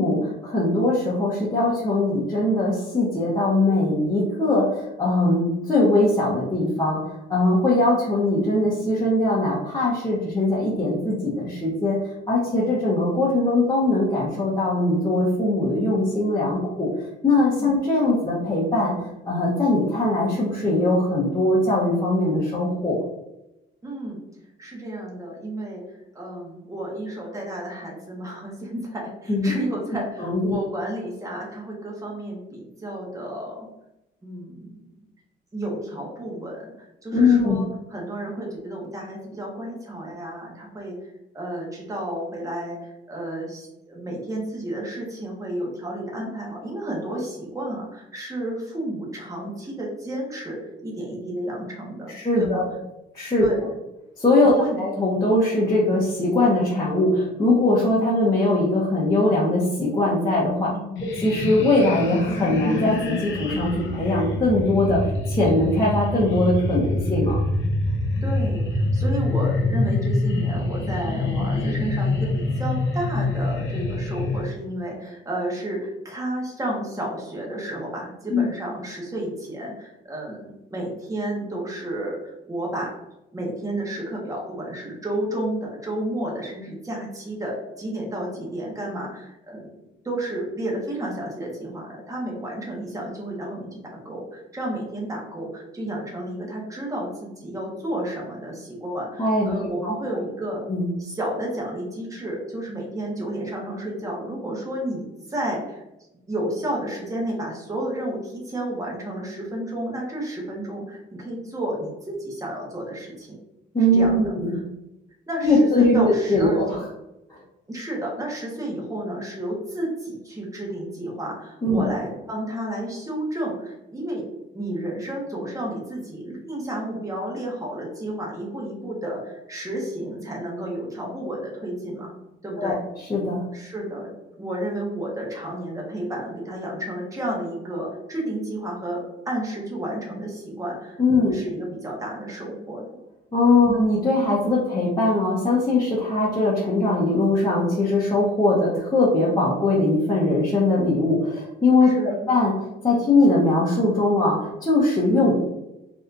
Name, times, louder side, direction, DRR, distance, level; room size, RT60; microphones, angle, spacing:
voice 1, 0.0-16.9 17.2-23.0 29.3-29.5 30.2-30.6 37.1-37.6 52.1-52.7 53.1-53.4 54.2-67.4 78.3-78.5 99.2-99.5 99.8-100.0 100.7-100.9 113.7-114.6 115.4-116.8 117.3-117.4 121.6-121.8 132.6-132.8 133.1-133.4 141.0-141.4 143.3-151.9 152.3-155.3, left 2 dB, 15° left, -8 dB, 1.0 m, -21 dB
voice 2, 23.8-24.2 24.6-33.7 34.2-34.9 35.5-40.9 41.3-52.1 52.4-52.6 53.4-53.6 54.4-54.8 60.7-61.1 68.1-82.9 83.3-89.7 90.0-100.6 101.0-105.8 106.3-113.4 113.9-114.3 115.3-116.8 117.7-124.2 124.5-132.1 132.4-132.8 133.5-143.0 143.6-143.8 151.8-152.3, right 1 dB, 15° right, -3 dB, 1.3 m, -31 dB
sound 1, 61.0-74.5, left 2 dB, 75° left, 0.7 m, -25 dB
4.0 x 2.8 x 2.6 m, 0.91 s
cardioid pair, 90°, 20 cm